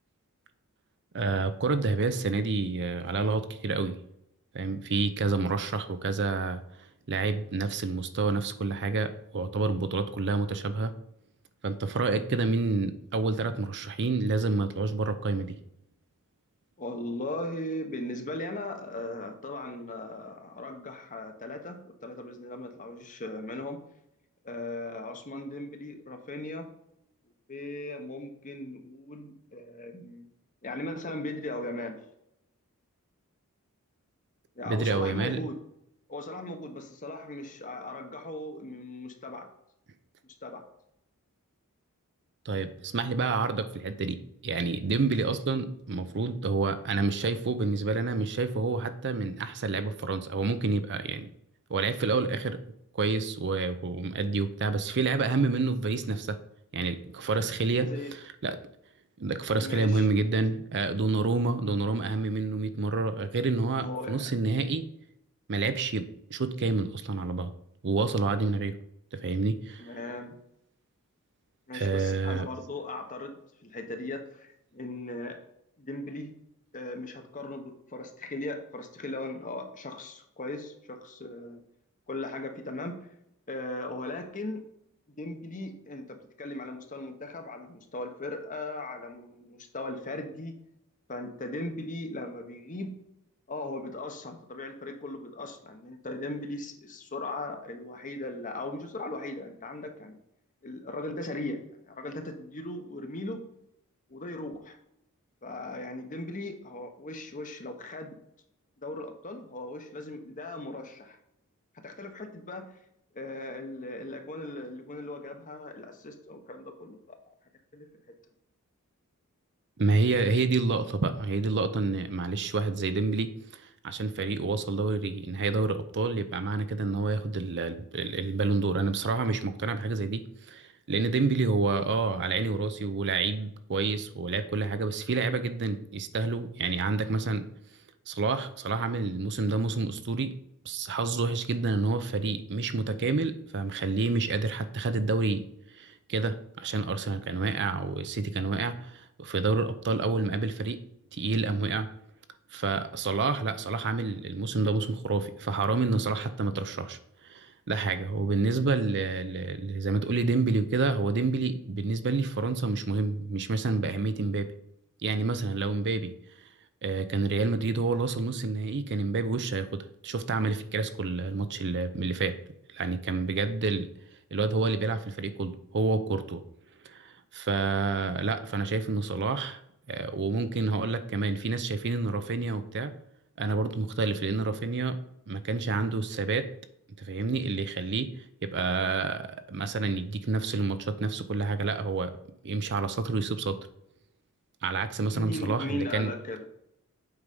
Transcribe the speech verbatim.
آه، الكرة الذهبية السنة دي آه، عليها لغط كتير قوي. فاهم؟ في كذا مرشح وكذا لاعب نفس المستوى نفس كل حاجة، واعتبر البطولات كلها متشابهة. فأنت في رأيك كده مين أول ثلاث مرشحين لازم ما يطلعوش بره القايمة دي؟ والله بالنسبة لي أنا آه، طبعا آه، أرجح ثلاثة والثلاثة بإذن الله ما يطلعوش آه، منهم. آه، عثمان ديمبلي، رافينيا، وممكن نقول آه، يعني مثلا بدري أو يامال. يعني أو بدري أو صلاح يامال؟ موجود. هو صلاح موجود بس صلاح مش أرجحه من مستبعد. مستبعد. طيب اسمح لي بقى أعارضك في الحتة دي. يعني ديمبلي أصلا المفروض هو، أنا مش شايفه، بالنسبة لي أنا مش شايفه هو حتى من أحسن لعيبة في فرنسا. هو ممكن يبقى يعني هو لعيب في الأول والآخر كويس و- ومأدي وبتاع، بس في لعيبة أهم منه في باريس نفسها، يعني كفاراتسخيليا. زي. لا، ده كفاراتسخيليا مهم ماشي. جدا. آه، دوناروما دوناروما أهم منه مية مرة، غير إن هو هو في نص النهائي ما لعبش شوط كامل أصلا على بعض ووصلوا عادي من غيره. أنت فاهمني؟ تمام. ماشي بس انا آه. برضو اعترض في الحته ديت ان ديمبلي آه، مش هتقارنه بفارستخيليا. فارستخيليا هو شخص كويس، شخص آه، كل حاجه فيه تمام. آه، ولكن ديمبلي انت بتتكلم على مستوى المنتخب، على مستوى الفرقه، على المستوى الفردي. فانت ديمبلي لما بيغيب اه هو بيتاثر، طبيعي الفريق كله بيتاثر. يعني انت ديمبلي السرعه الوحيده اللي، او مش السرعه الوحيده، انت عندك يعني الراجل ده سريع. يعني الراجل ده تديله وارميله وده يروح. فيعني ديمبلي هو وش وش لو خد دوري الابطال هو وش لازم ده مرشح. هتختلف حته بقى آه، ال- الاجوان الاجوان اللي هو جابها، الاسيست والكلام ده كله، هتختلف في الحته. ما هي هي دي اللقطة بقى، هي دي اللقطة إن معلش واحد زي ديمبلي عشان فريقه وصل دوري نهائي دوري أبطال يبقى معنى كده إن هو ياخد ال- ال- البالون دور. أنا بصراحة مش مقتنع بحاجة زي دي، لأن ديمبلي هو آه على عيني وراسي ولاعيب كويس ولاعب كل حاجة، بس في لعيبة جدا يستاهلوا. يعني عندك مثلا صلاح صلاح عامل الموسم ده موسم أسطوري، بس حظه وحش جدا إن هو في فريق مش متكامل، فمخليه مش قادر حتى خد الدوري كده عشان ارسنال كان واقع والسيتي كان واقع. في دوري الابطال اول ما قابل فريق تقيل قام وقع. فصلاح، لا، صلاح عامل الموسم ده موسم خرافي، فحرام ان صلاح حتى ما ترشحش. ده حاجه. وبالنسبه ل... ل... ل- زي ما تقولي ديمبلي وكده، هو ديمبلي بالنسبه لي في فرنسا مش مهم، مش مثلا باهميه امبابي. يعني مثلا لو امبابي آه، كان ريال مدريد هو اللي وصل نص النهائي، كان امبابي وش هياخدها. شفت عمل إيه في الكلاسيكو الماتش اللي اللي فات؟ يعني كان بجد ال- الواد هو اللي بيلعب في الفريق كله، هو وكورتو. فلا، فانا شايف ان صلاح آه، وممكن هقول لك كمان في ناس شايفين ان رافينيا وبتاع. انا برضو مختلف، لان رافينيا ما كانش عنده الثبات، انت فاهمني، اللي يخليه يبقى مثلا يديك نفس الماتشات نفس كل حاجه. لا، هو يمشي على سطر ويسيب سطر، على عكس مثلا مين صلاح اللي مين قال لك كان. كده؟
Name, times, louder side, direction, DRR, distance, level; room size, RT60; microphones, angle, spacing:
voice 1, 1.1-4.0 4.5-6.6 7.1-10.9 11.6-15.6 34.7-35.4 42.5-51.3 51.7-52.6 52.9-56.4 56.7-58.6 59.2-64.9 65.5-67.5 67.8-68.7 69.1-69.9 71.7-72.5 119.8-137.5 138.1-140.3 140.6-145.4 145.7-150.8 151.1-151.9 152.5-157.0 157.2-164.5 165.0-166.1 166.8-172.4 172.7-173.9 174.3-176.4 176.8-179.6 179.9-182.9 183.4-185.0 185.3-186.5 187.0-192.1 192.4-193.6 194.6-196.1, right 3 dB, 55° right, 11 dB, 0.6 m, -28 dB
voice 2, 16.8-23.8 24.4-26.7 27.5-30.3 30.6-32.0 34.5-35.6 36.1-39.5 40.4-40.6 57.8-58.1 59.5-60.1 63.8-64.3 64.5-64.7 69.8-70.4 71.7-75.4 75.8-76.3 76.7-81.6 82.1-83.1 83.5-84.6 85.2-90.5 91.1-93.0 93.5-100.2 100.6-103.5 104.1-104.8 105.4-108.2 108.8-111.2 111.8-112.7 113.1-117.2 117.7-117.9 195.1-196.4, left 2 dB, 35° left, 5 dB, 1.1 m, -38 dB
8.2 x 4.8 x 5.4 m, 0.77 s
head